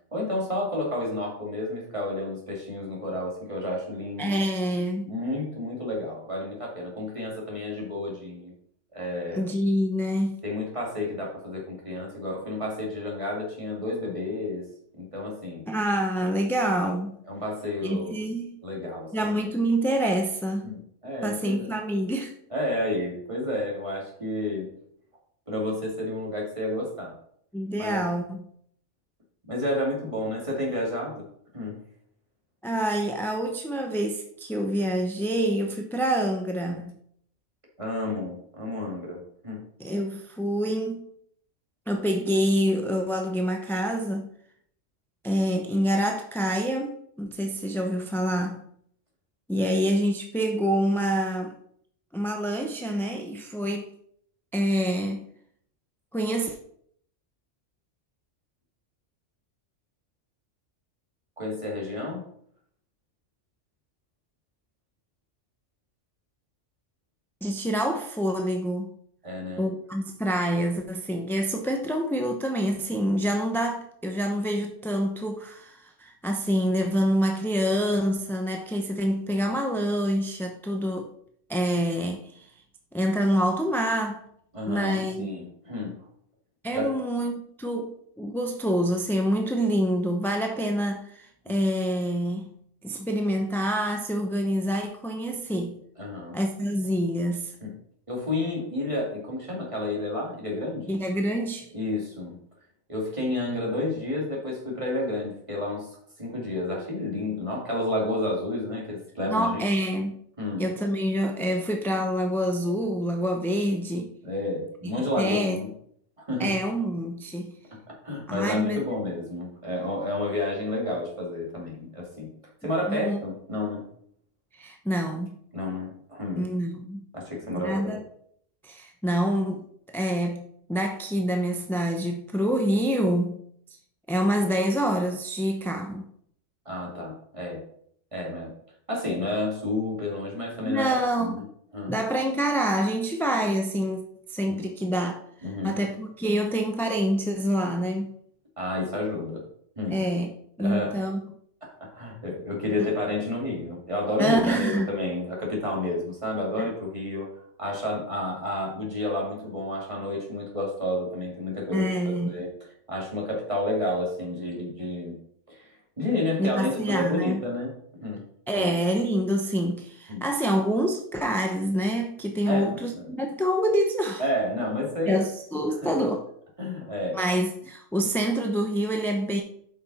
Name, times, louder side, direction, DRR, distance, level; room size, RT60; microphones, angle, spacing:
voice 1, 0.1-4.3 5.1-8.5 8.9-9.5 10.4-14.7 15.0-15.6 17.3-18.2 18.6-19.4 20.6-21.7 22.5-24.7 25.5-27.1 27.8-28.0 29.5-31.2 31.5-31.8 37.8-39.2 39.4-39.6 61.4-62.2 69.2-69.6 84.5-86.0 86.7-86.9 91.5-91.6 96.0-96.4 97.6-97.7 98.1-101.0 101.7-102.4 102.9-105.9 106.2-109.6 110.4-110.7 114.2-115.7 116.2-116.5 117.7-122.3 122.6-123.8 125.5-126.4 127.1-128.0 136.7-137.6 138.1-138.5 138.9-141.4 141.7-141.9 144.5-144.6 145.4-145.8 148.6-149.4 149.8-150.0 150.6-150.9 151.8-157.3 157.6-162.5 162.9-165.1 165.5-167.7 168.0-168.2 168.6-168.8 170.1-170.3 172.4-173.0 174.2-175.2 175.8-175.9 176.6-177.2, left 1 dB, 25° right, -3 dB, 2.6 m, -30 dB
voice 2, 4.2-5.1 9.3-10.4 15.7-17.1 17.8-18.6 19.1-20.7 21.2-22.3 27.5-28.5 32.6-36.9 39.8-41.0 41.9-44.3 45.2-48.6 49.5-51.5 52.1-53.9 54.5-55.2 56.1-56.6 67.4-68.9 69.6-81.1 81.5-82.5 82.9-84.2 84.7-85.3 86.6-92.5 92.8-95.8 96.3-97.5 100.9-101.7 109.3-110.2 110.6-114.1 115.2-115.6 116.4-117.6 118.3-118.8 122.6-123.2 124.5-125.4 126.4-127.0 127.5-128.0 128.6-129.6 129.9-133.4 134.1-136.1 140.6-141.4 141.9-145.2 145.6-148.1 149.9-151.2 152.8-152.9 154.2-154.9 156.6-156.7 161.7-162.4 166.4-167.4 168.5-174.2 175.1-176.3 177.1-179.4, equal, 5° left, 3 dB, 0.4 m, -26 dB
8.1 x 5.9 x 4.2 m, 0.66 s
omnidirectional pair, 1.3 m